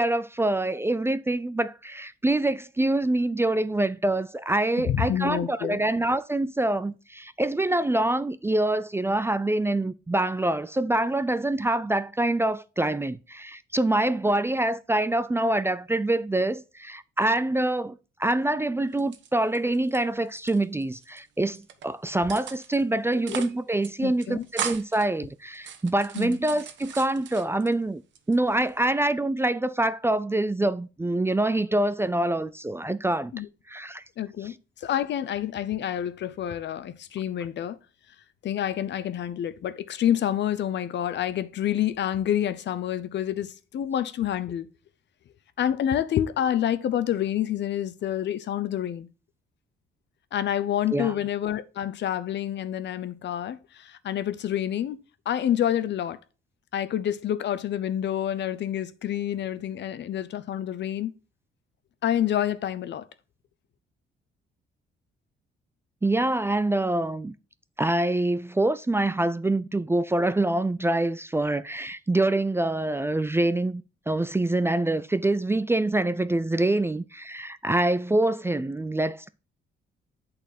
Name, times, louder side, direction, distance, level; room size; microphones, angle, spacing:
voice 1, 0.0-28.0 28.3-33.3 33.7-34.0 34.4-34.5 50.9-51.2 66.0-67.3 67.8-79.3, right 2 dB, 10° right, 0.4 m, -25 dB
voice 2, 4.9-5.8 23.3-23.4 24.0-24.5 26.1-26.4 33.3-33.5 34.2-34.6 34.8-37.8 38.4-44.7 45.6-49.1 50.3-55.0 55.3-56.2 56.7-61.1 62.0-63.0, left 10 dB, 65° left, 0.7 m, -28 dB
sound 1, 18.9-20.0 20.3-21.2 21.6-21.9 22.3-22.8 23.1-23.6 23.8-23.9 24.2-25.1 25.5-27.7 28.2-28.8, right 8 dB, 70° right, 1.1 m, -38 dB
8.1 x 4.3 x 4.1 m
cardioid pair, 90°, 20 cm